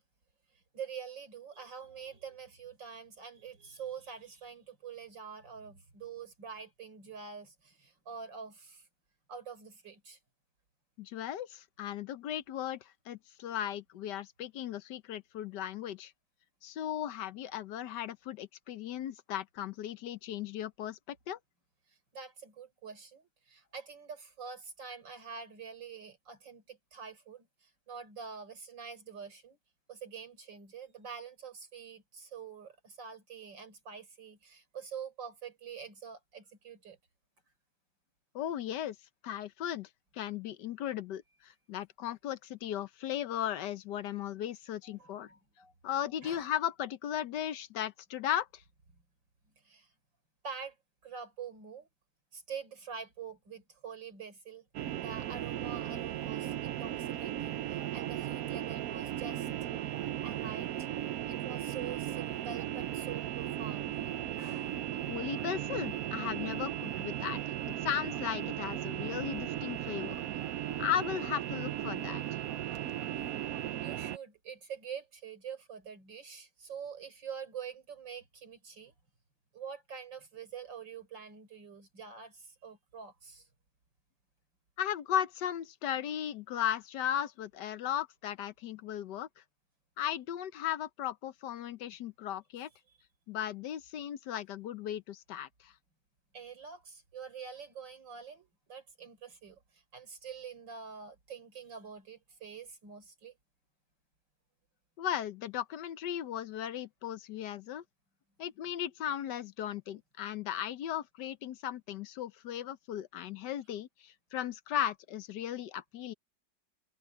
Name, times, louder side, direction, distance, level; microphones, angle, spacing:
voice 1, 0.7-8.9 9.3-10.2 21.9-29.6 29.9-37.0 44.8-45.7 46.2-46.6 49.6-49.9 50.4-50.8 51.0-51.9 52.3-54.7 55.0-59.5 60.2-60.9 61.3-64.0 64.4-64.8 73.8-78.9 79.5-83.5 96.3-103.3, right 6 dB, 90° right, 5.0 m, -46 dB
voice 2, 11.0-16.1 16.6-21.4 38.3-39.0 39.2-39.9 40.1-45.3 45.8-48.6 65.1-67.5 67.8-70.2 70.8-72.4 84.8-89.3 90.0-92.7 93.3-95.7 105.0-107.8 108.4-116.1, left 10 dB, 70° left, 1.4 m, -36 dB
sound 1, 54.7-74.2, right 12 dB, 65° right, 0.9 m, -36 dB
omnidirectional pair, 1.9 m